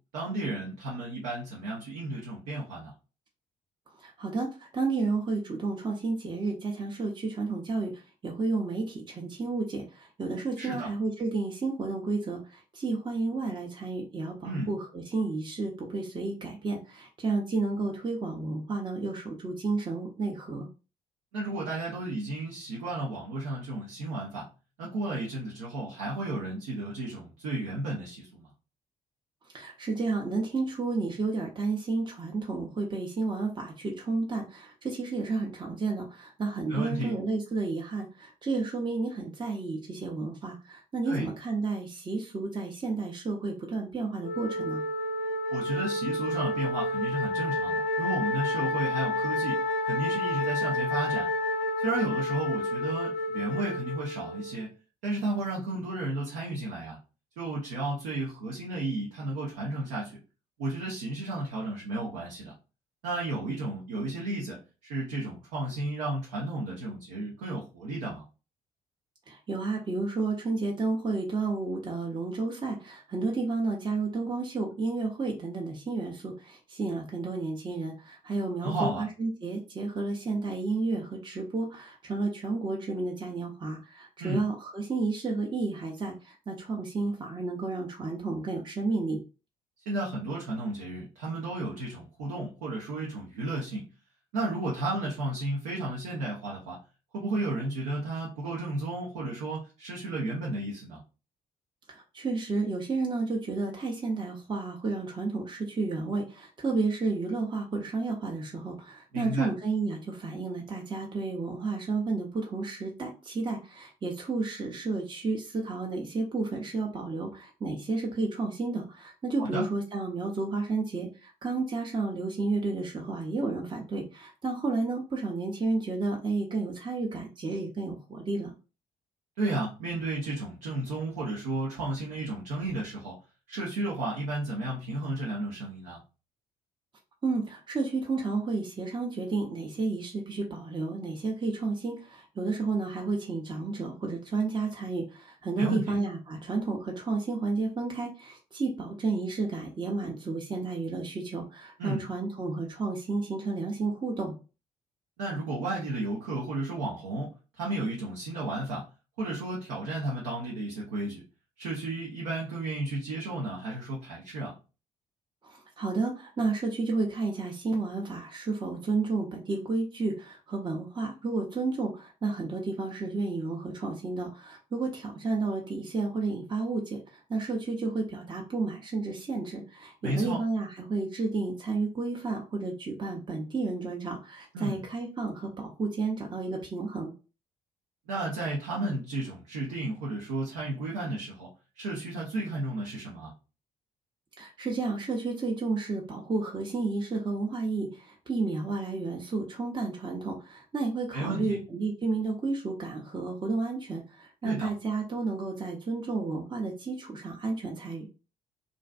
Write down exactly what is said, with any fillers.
当地人他们一般怎么样去应对这种变化呢？好的，当地人会主动创新节日，加强社区传统教育，也会用媒体澄清误解。有的社区呢还是的，会制定新活动规则，既欢迎外来参与，也要保护嗯，核心仪式不被随意改变。这样既能够推广文化呢，又守住精神内核。那如果大家都已经习惯了网络上的这种新玩法，那过了一阵子之后，还会有人记得这种最原本的习俗吗？是这样，能听出你是有点儿担心传统会被新玩法去冲淡，这其实也是很常见的。那很多人都没问题。有类似的遗憾，这也说明你很在意这些文化。那你怎么对，看待习俗在现代社会不断变化的过程呢？我觉得习俗上的变化肯定是很正常的，因为我们的社会还有科技肯定是一直在向前发展。虽然有的时候我觉得原味肯定会少一些，但是它会让更多的人都参与进来呀。就只要最核心的意义它能够传承下去，我觉得形式上的调整是没有关系的。那有一种有一些例子是这种创新让传统的这种节日更有活力的吗？有啊，比如说春节灯会、端午的龙舟赛，很多地方呢加入灯光秀、音乐会等等的新元素，吸引了更多年轻人。还有苗族花很好啊。生节，结合了现代音乐和直播，成了全国知名的嘉年华。只要嗯。核心仪式和意义还在，那创新反而能够让传统更有生命力。现在很多传统节日，他们都有这种互动，或者说一种娱乐性。那如果他们的创新非常的现代化的话，会不会有人觉得它不够正宗，或者说失去了原本的意思呢？确实，有些人呢就觉得太现代化会让传统失去原味，特别是娱乐化或者商业化的时候，那这种明白。争议啊，就反映了大家对文化身份的不同时代期待，也促使社区思考哪些部分是要保留，哪些是可以创新的。那就比如好的，说像苗族花山节刚加上流行乐队的时候啊，也有人反对，但后来呢，不少年轻人觉得，哎，更有参与感，节日也更有活力了。对呀，面对这种正宗或者说创新的一种争议的时候，社区的话一般怎么样平衡这两种声音呢？嗯，社区通常会协商决定哪些仪式必须保留，哪些可以创新。有的时候呢，还会请长者或者专家参与。很多没问题。地方呀，把传统和创新环节分开，既保证仪式感，也满足现代娱乐需求，让嗯。传统和创新形成良性互动。那如果外地的游客或者说网红，他们有一种新的玩法，或者说挑战他们当地的一些规矩，社区一般更愿意去接受呢，还是说排斥啊？好的，那社区就会看一下新玩法是否尊重本地规矩和文化。如果尊重，那很多地方是愿意融合创新的；如果挑战到了底线或者引发误解，那社区就会表达不满甚至限制。有的地方没错。呀，还会制定参与规范或者举办本地人专场，在嗯。开放和保护间找到一个平衡。那在他们这种制定或者说参与规范的时候，社区它最看重的是什么啊？是这样，社区最重视保护核心仪式和文化意义，避免外来元素冲淡传统。那也会考没问题。虑本地居民的归属感和活动安全，让大对的。家都能够在尊重文化的基础上安全参与。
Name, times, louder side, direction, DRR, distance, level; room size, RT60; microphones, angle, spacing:
voice 1, 0.1-2.9 10.6-10.9 14.4-14.7 21.3-24.5 24.8-28.5 36.7-37.1 41.1-41.3 45.5-51.3 51.8-54.7 55.0-57.0 57.4-60.2 60.6-62.5 63.0-68.2 78.6-79.1 84.2-84.4 89.9-93.8 94.3-96.8 97.1-101.0 109.1-109.5 119.4-119.6 129.4-133.2 133.5-136.0 145.6-146.0 151.8-152.0 155.2-157.3 157.6-158.8 159.2-161.2 161.6-164.5 180.0-180.4 184.5-184.8 188.1-191.5 191.8-193.3 201.1-201.6 204.4-204.7, right 2 dB, 75° right, -4 dB, 0.6 m, -33 dB
voice 2, 3.9-20.7 29.5-44.8 69.3-89.2 101.9-128.5 137.2-154.4 165.4-187.1 194.4-208.1, right 3 dB, 25° right, 0 dB, 0.6 m, -31 dB
Wind instrument woodwind instrument, 44.2-54.6, left 1 dB, 80° left, 0.4 m, -30 dB
2.5 x 2.3 x 2.2 m, 0.33 s
hypercardioid pair, 45°, 19 cm